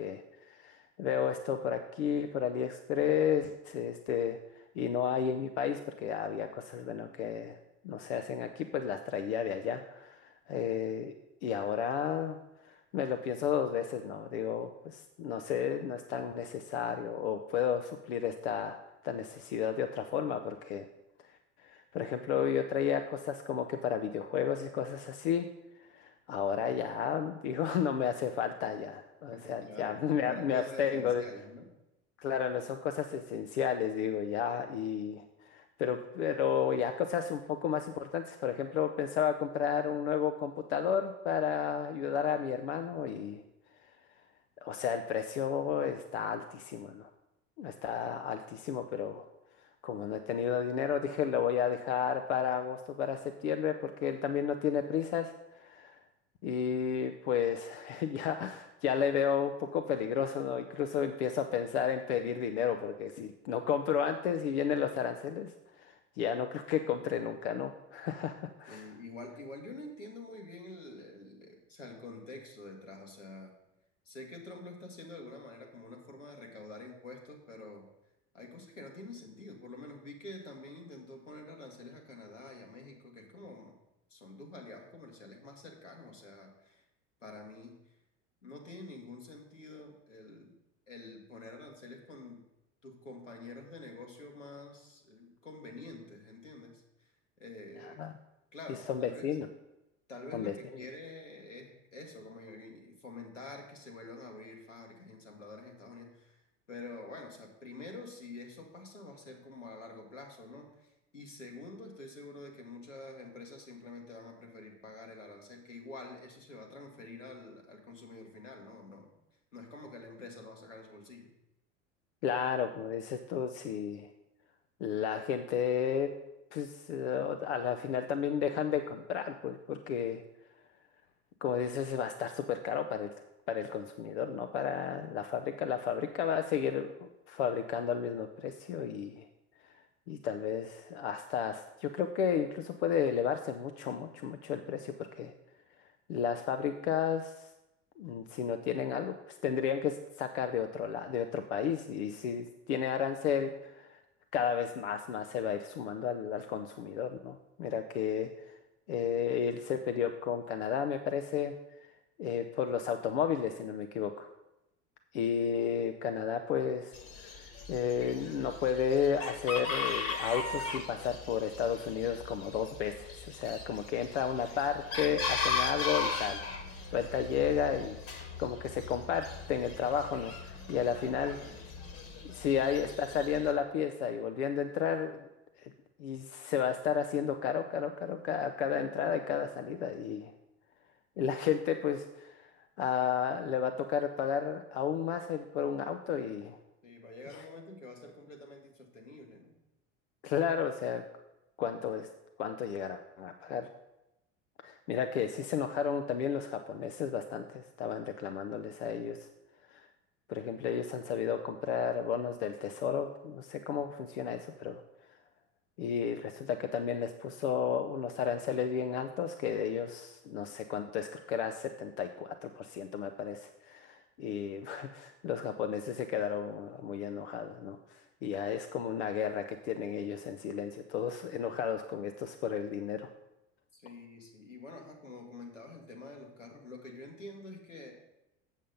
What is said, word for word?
que veo esto por aquí, por AliExpress, este, y no hay en mi país porque había cosas, bueno, que no se hacen aquí, pues las traía de allá. Eh, y ahora me lo pienso dos veces, ¿no? Digo, pues no sé, no es tan necesario o puedo suplir esta, esta necesidad de otra forma porque, por ejemplo, yo traía cosas como que para videojuegos y cosas así. Ahora ya, digo, no me hace falta ya. O sea, ya Claro, me, no, me no es abstengo de... necesario, ¿no? Claro, no son cosas esenciales, digo, ya, y... Pero, pero ya cosas un poco más importantes. Por ejemplo, pensaba comprar un nuevo computador para ayudar a mi hermano y, o sea, el precio está altísimo, ¿no? Está altísimo, pero como no he tenido dinero, dije, lo voy a dejar para agosto, para septiembre, porque él también no tiene prisas. Y pues ya, ya le veo un poco peligroso, ¿no? Incluso empiezo a pensar en pedir dinero, porque si no compro antes y vienen los aranceles, ya no creo que compre nunca, ¿no? Eh, igual, igual yo no entiendo muy bien el, el- o sea, el contexto detrás. O sea, sé que Trump lo está haciendo de alguna manera como una forma de recaudar impuestos, pero hay cosas que no tienen sentido. Por lo menos vi que también intentó poner aranceles a Canadá y a México, que es como, son tus aliados comerciales más cercanos. O sea, para mí no tiene ningún sentido el, el poner aranceles con tus compañeros de negocio más eh, convenientes, ¿entiendes? Eh, Nada. Y claro, son tal vez, vecinos, tal vez son lo que vecinos. quiere es eso, como y- fomentar que se vuelvan a abrir fábricas y ensambladoras en Estados Unidos. Pero bueno, o sea, primero, si eso pasa, va a ser como a largo plazo, ¿no? Y segundo, estoy seguro de que muchas empresas simplemente van a preferir pagar el arancel, que igual eso se va a transferir al, al consumidor final, ¿no? No, no es como que la empresa lo va a sacar de su bolsillo. Claro, como dices tú, si la gente, pues eh, a la final también dejan de comprar, pues, porque, como dices, va a estar súper caro para el, para el consumidor, no para la fábrica. La fábrica va a seguir fabricando al mismo precio y, y tal vez hasta, yo creo que incluso puede elevarse mucho, mucho, mucho el precio, porque las fábricas, mm, si no tienen algo, pues tendrían que sacar de otro lado, de otro país. Y si tiene arancel, cada vez más, más se va a ir sumando al, al consumidor, ¿no? Mira que eh, él se peleó con Canadá, me parece, eh, por los automóviles, si no me equivoco. Y Canadá, pues, eh, no puede hacer eh, autos sin pasar por Estados Unidos como dos veces. O sea, como que entra a una parte, hacen algo y sale. Vuelta llega y como que se comparten el trabajo, ¿no? Y a la final, si ahí está saliendo la pieza y volviendo a entrar, eh, y se va a estar haciendo caro, caro, caro, ca- cada entrada y cada salida. Y la gente, pues, ah, le va a tocar pagar aún más el- por un auto y Y va a llegar un momento en que va a ser completamente insostenible, ¿no? claro, o sea, ¿cuánto es, cuánto llegarán a pagar? Mira que sí se enojaron también los japoneses bastante, estaban reclamándoles a ellos. Por ejemplo, ellos han sabido comprar bonos del tesoro, no sé cómo funciona eso, pero... Y resulta que también les puso unos aranceles bien altos que de ellos, no sé cuánto es, creo que era setenta y cuatro por ciento me parece. Y los japoneses se quedaron muy enojados, ¿no? Y ya es como una guerra que tienen ellos en silencio, todos enojados con estos por el dinero. Sí, sí. Y bueno, ajá, como comentabas el tema de los carros, lo que yo entiendo es que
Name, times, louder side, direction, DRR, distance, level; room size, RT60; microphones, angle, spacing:
voice 1, 0.0-7.6 7.8-11.1 11.4-12.4 12.6-18.8 19.0-20.9 21.6-25.5 25.9-31.2 32.2-43.4 44.6-47.1 47.6-49.3 49.8-56.0 56.4-65.5 65.8-68.9 97.8-98.1 98.9-99.5 100.3-100.8 122.2-124.1 124.8-126.1 126.5-130.2 131.4-133.1 133.5-139.3 140.1-145.3 146.1-147.5 148.0-154.0 154.3-158.5 158.9-161.5 162.2-164.3 165.1-176.4 176.9-178.0 178.4-181.4 182.2-185.3 185.6-185.7 186.0-190.3 191.2-192.5 192.8-196.6 200.2-201.0 201.6-202.1 202.4-203.7 204.6-209.3 209.7-209.9 210.3-214.8 215.8-233.1, left 8 dB, 65° left, 7 dB, 0.7 m, -32 dB
voice 2, 29.3-31.7 68.7-73.6 74.0-77.9 78.3-83.8 84.1-86.8 87.2-87.8 88.4-90.5 90.9-92.4 92.8-96.8 97.4-98.0 98.5-99.4 100.1-106.4 106.7-119.1 119.5-121.3 174.4-174.6 181.2-181.6 196.8-199.5 233.7-237.9, left 2 dB, 85° left, 1 dB, 1.5 m, -47 dB
Chicken rooster, 166.9-183.5, left 5 dB, 40° left, 1.4 m, -38 dB
7.5 x 7.3 x 5.2 m, 0.91 s
figure-of-eight pair, 70°, 37 cm